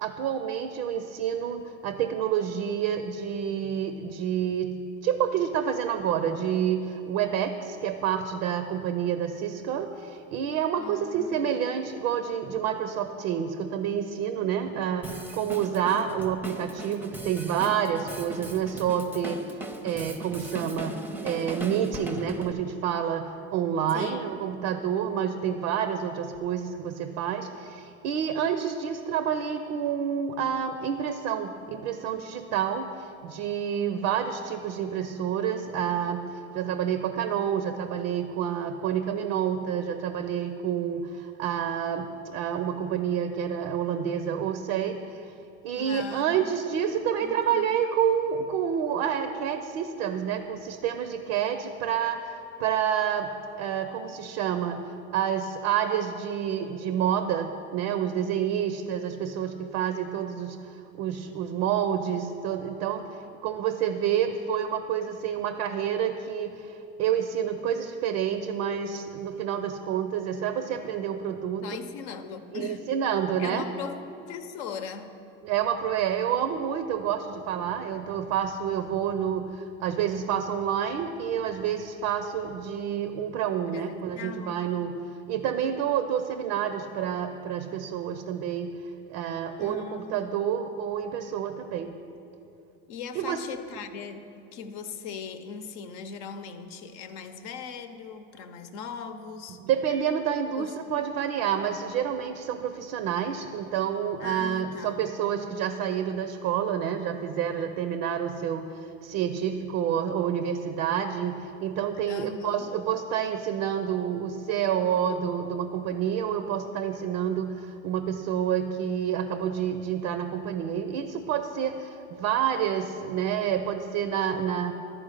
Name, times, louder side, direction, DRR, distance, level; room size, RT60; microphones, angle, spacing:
voice 1, 0.0-4.8 5.0-45.3 45.6-53.3 53.6-60.6 61.0-71.7 72.5-73.7 75.4-85.0 85.3-88.8 89.1-92.0 93.2-93.4 99.6-124.7, right 8 dB, 75° right, 9 dB, 0.6 m, -28 dB
voice 2, 10.8-11.6 23.9-24.3 45.8-46.5 47.2-47.7 71.6-72.9 73.4-74.0 74.3-75.1 83.7-84.7 89.6-90.5 92.9-99.6 100.6-100.7 104.2-105.1 112.1-112.7, left 6 dB, 80° left, 8 dB, 0.7 m, -39 dB
Drum kit, 15.0-22.5, right 1 dB, 5° right, 0.5 m, -39 dB
12.0 x 4.4 x 6.5 m, 2.8 s
supercardioid pair, 100°, 33 cm